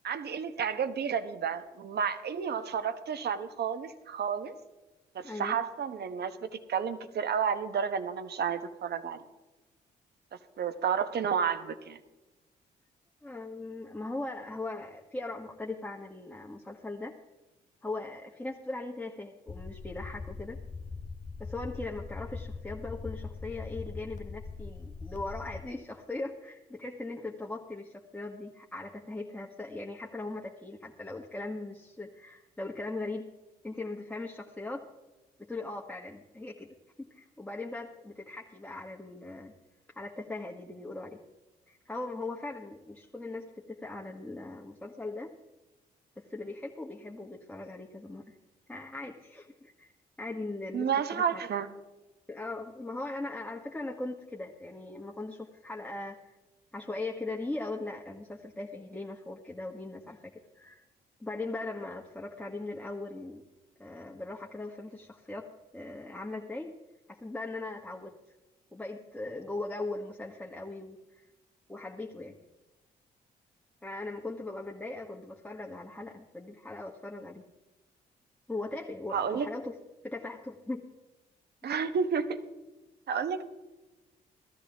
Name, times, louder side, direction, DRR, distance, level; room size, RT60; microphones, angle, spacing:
voice 1, 0.0-4.5 5.1-6.4 6.7-9.2 10.6-12.0 50.7-51.7 79.1-79.5 81.6-82.4 83.1-83.4, right 7 dB, 55° right, 11 dB, 1.3 m, -31 dB
voice 2, 5.2-5.6 13.2-17.2 17.8-20.6 21.4-33.3 33.6-34.8 35.4-39.5 39.9-41.2 41.7-45.3 46.2-48.4 48.7-49.9 50.2-51.4 52.3-56.3 56.7-60.8 61.2-63.4 63.8-66.7 67.1-68.1 68.7-71.3 71.7-72.3 73.8-77.4 78.5-79.7 80.0-80.9, left 2 dB, 5° left, 0 dB, 1.5 m, -39 dB
sound 1, 19.5-25.6, left 4 dB, 40° left, 1.1 m, -41 dB
17.5 x 13.5 x 3.6 m, 1.1 s
hypercardioid pair, 50°, 20 cm